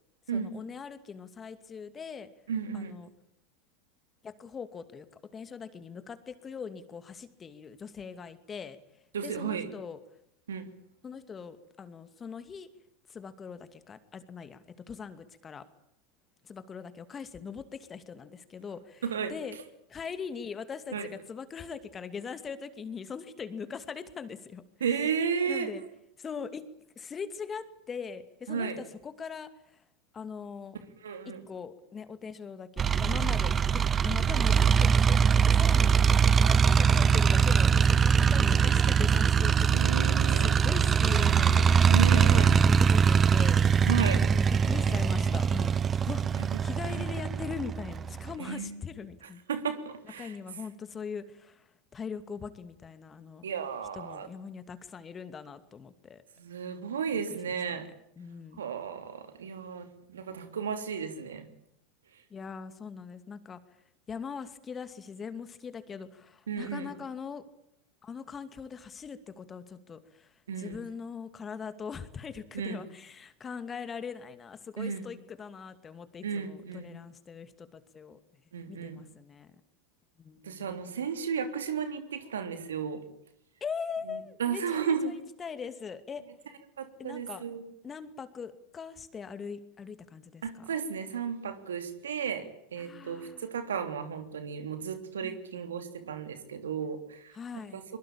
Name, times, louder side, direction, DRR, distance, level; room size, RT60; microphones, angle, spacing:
voice 1, 0.3-2.3 2.7-3.1 4.2-5.1 5.3-10.0 11.0-12.7 13.1-15.7 16.4-19.6 19.9-25.1 25.5-25.8 26.2-26.7 27.0-29.8 30.1-30.8 31.3-36.0 36.4-45.8 46.0-46.2 46.6-49.4 50.0-53.4 53.9-56.2 57.3-57.8 58.2-58.6 62.3-63.8 64.1-67.5 68.0-78.2 78.7-79.6 80.2-80.8 83.6-86.3 87.0-87.4 87.8-90.7 92.8-93.5 95.2-95.4 97.3-97.8, left 6 dB, 25° left, 12 dB, 2.5 m, -41 dB
voice 2, 2.5-3.0 9.1-9.7 10.5-10.7 19.0-19.3 20.9-21.1 24.8-25.7 28.5-28.8 31.0-31.4 39.7-40.5 41.9-42.5 43.8-44.2 46.4-46.6 46.9-47.1 48.4-48.8 49.5-50.3 53.4-54.3 56.4-57.9 58.6-61.5 66.5-66.9 70.5-70.7 72.5-72.8 74.8-75.1 76.2-76.9 78.5-79.0 80.4-83.0 84.1-85.1 86.8-87.6 90.4-97.4 97.7-97.8, right 6 dB, 85° right, 9 dB, 3.2 m, -33 dB
Chevrolet Caprice (motor at different speeds & driving away), 32.8-48.4, right 7 dB, 30° right, 1.0 m, -23 dB
23.5 x 22.0 x 8.9 m, 0.76 s
hypercardioid pair, 95°, 0 cm